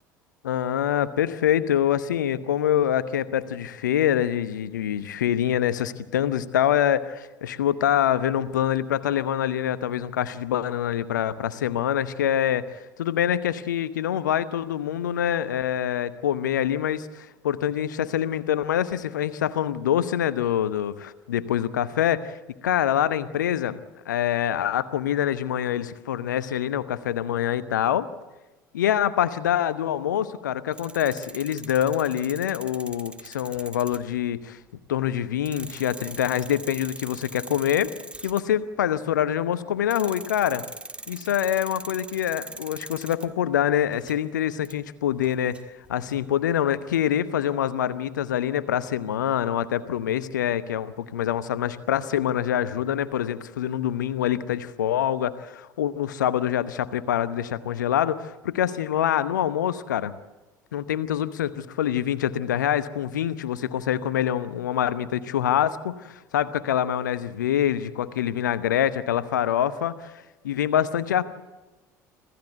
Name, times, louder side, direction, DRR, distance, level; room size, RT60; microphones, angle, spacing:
voice 1, 0.4-22.4 22.6-28.1 28.7-34.6 34.9-37.9 38.2-40.6 41.1-45.6 45.9-60.1 60.7-70.1 70.4-71.2, left 10 dB, 70° left, 15 dB, 1.0 m, -25 dB
sound 1, 30.7-34.2 34.9-35.0 35.5-38.4 39.9-43.3 43.8-44.2 44.6-44.7 45.2-46.1, right 2 dB, 10° right, 1.6 m, -41 dB
26.0 x 16.0 x 8.1 m, 1.1 s
figure-of-eight pair, 60°, 10 cm